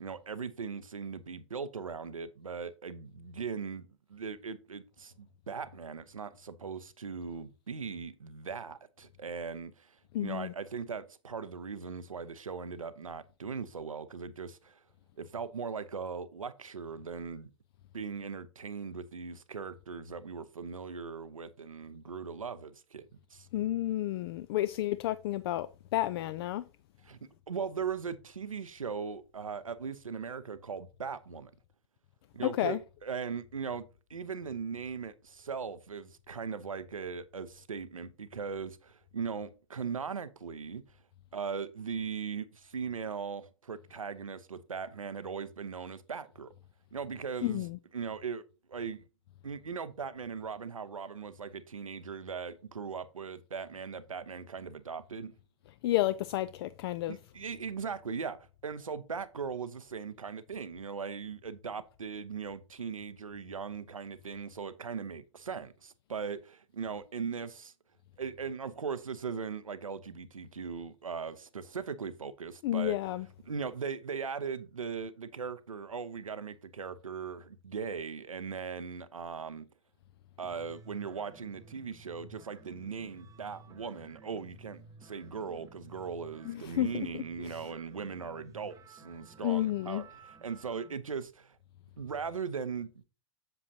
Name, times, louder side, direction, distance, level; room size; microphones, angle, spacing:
voice 1, 0.0-14.8 15.2-17.5 17.9-23.5 27.1-27.2 27.5-31.5 32.3-41.0 41.3-46.5 46.9-47.6 47.9-48.4 48.7-49.0 49.4-55.3 57.1-67.7 68.2-73.0 73.5-79.7 80.4-91.6 92.0-93.0, right 6 dB, 85° right, 0.8 m, -39 dB
voice 2, 10.1-10.5 23.5-26.7 32.4-32.8 47.4-47.8 55.8-57.2 72.6-73.3 86.4-87.7 89.4-90.1, left 14 dB, 50° left, 0.4 m, -31 dB
break processed, 80.4-91.0, right 4 dB, 20° right, 0.8 m, -55 dB
7.7 x 7.2 x 2.7 m
figure-of-eight pair, 105°, 17 cm